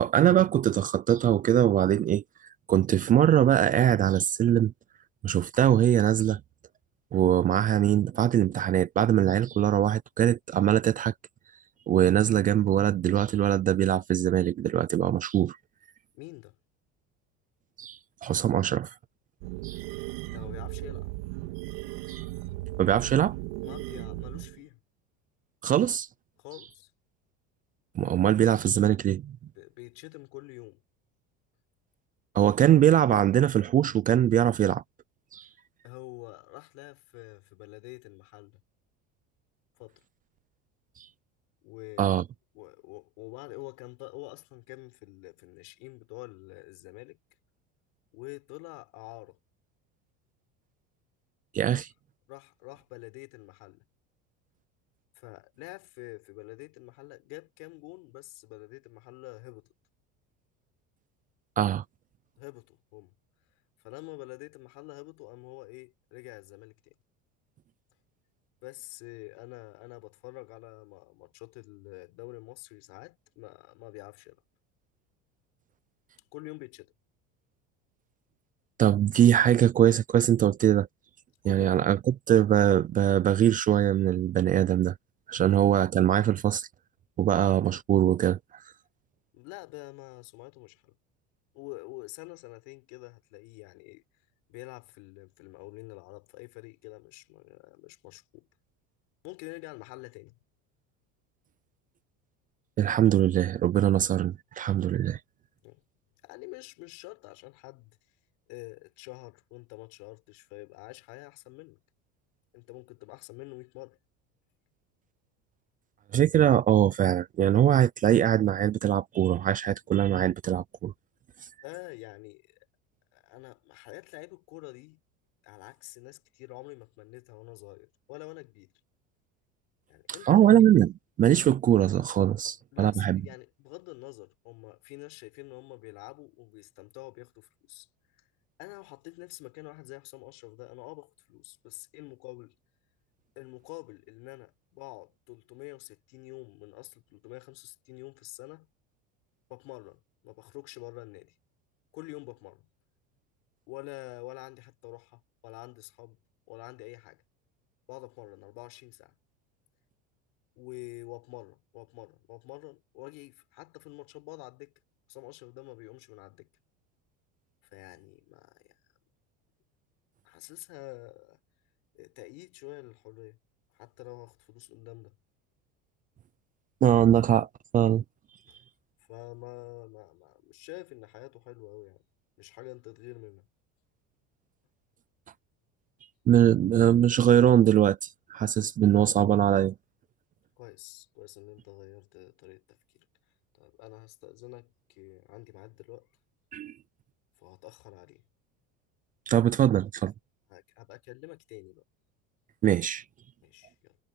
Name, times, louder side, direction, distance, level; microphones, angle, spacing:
voice 1, 0.0-2.2 2.7-4.7 5.2-6.4 7.1-11.1 11.9-15.6 17.8-18.9 19.6-19.8 22.1-22.2 22.8-23.4 25.6-26.1 28.0-29.4 32.3-34.8 35.3-35.5 41.0-41.1 42.0-42.2 51.5-51.8 61.6-61.8 78.8-80.9 81.4-84.9 85.3-86.7 87.2-88.4 102.8-105.2 116.1-120.9 130.2-130.9 131.2-133.2 176.8-177.5 177.7-178.0 186.3-189.7 196.5-196.7 199.3-200.1 202.6-203.0, right 11 dB, 25° right, 0.4 m, -22 dB
voice 2, 16.1-16.6 20.3-21.1 23.6-24.8 26.4-26.9 29.5-30.8 35.4-35.5 35.8-38.6 39.8-40.0 41.6-42.1 42.5-47.2 48.1-49.4 51.7-51.9 52.3-53.8 55.1-59.7 62.4-63.1 63.8-66.9 68.6-74.4 76.3-76.9 81.4-81.9 89.3-91.0 91.5-94.0 94.5-98.5 99.2-100.4 105.6-105.8 106.2-108.0 108.5-111.8 112.5-114.0 121.6-122.6 123.1-125.0 125.4-128.7 129.9-130.8 132.4-137.9 138.2-138.3 138.6-142.6 143.3-148.7 149.5-151.3 151.9-152.7 153.7-156.2 156.5-157.2 157.9-159.2 160.6-164.7 165.1-166.5 167.7-168.7 170.2-171.4 171.9-173.4 173.7-175.2 178.5-178.6 179.1-182.0 182.4-183.5 190.6-193.1 193.6-196.1 197.4-198.2 199.6-199.8 200.5-201.8 203.4-204.0, left 27 dB, 70° left, 5.1 m, -47 dB
sound 1, 19.4-24.6, right 20 dB, 75° right, 2.7 m, -37 dB
cardioid pair, 150°, 33 cm